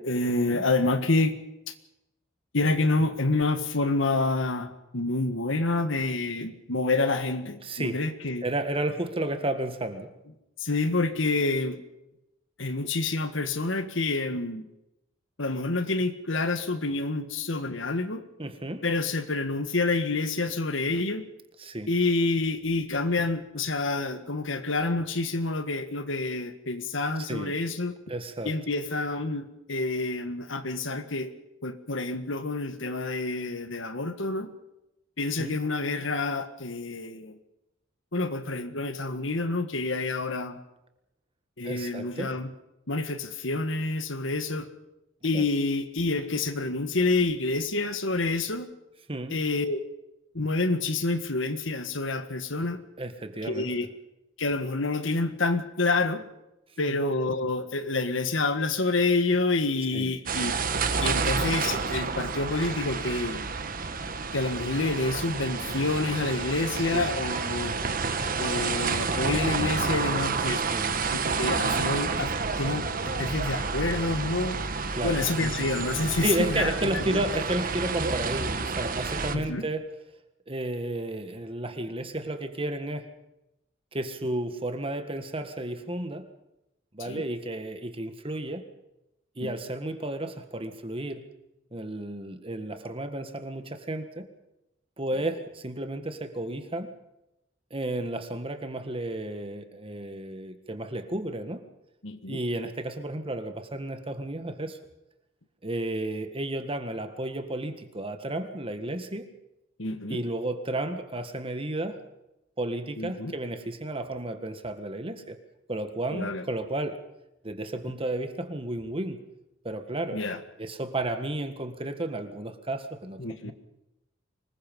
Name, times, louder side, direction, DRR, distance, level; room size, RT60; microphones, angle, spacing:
voice 1, 0.0-1.4 1.7-1.8 2.5-8.4 10.6-11.8 12.6-14.7 15.4-18.2 18.8-21.3 21.9-27.9 28.4-31.3 31.6-34.5 35.2-37.4 38.1-40.6 41.6-42.5 42.9-44.7 45.2-48.7 49.3-49.8 50.3-52.8 53.5-53.9 54.4-56.3 56.8-60.6 61.0-63.5 64.3-67.8 68.4-70.6 71.2-74.6 75.0-77.2 79.3-79.7 87.0-87.2 89.4-89.5 95.1-95.2 102.0-102.4 109.8-110.2 113.0-113.3 116.1-116.4 120.1-120.4 123.2-123.5, left 3 dB, 80° left, 10 dB, 1.6 m, -28 dB
voice 2, 7.6-8.0 8.4-10.1 18.4-18.8 21.6-21.9 27.3-27.5 28.1-28.5 35.4-35.6 41.6-42.3 45.3-45.4 49.1-49.4 53.0-53.7 56.9-57.0 59.9-60.1 66.9-67.0 70.5-70.9 74.9-75.2 76.2-79.9 80.5-83.1 83.9-86.2 86.9-88.6 89.4-91.3 91.7-94.3 95.0-96.9 97.7-101.6 102.3-104.8 105.6-109.3 110.1-112.0 112.6-115.4 115.7-117.0 117.4-119.2 119.6-120.2 120.6-123.5, right 1 dB, 30° right, 8 dB, 1.7 m, -32 dB
sound 1, 60.3-79.4, right 4 dB, 45° right, 1.4 m, -29 dB
24.5 x 21.0 x 5.4 m, 0.89 s
head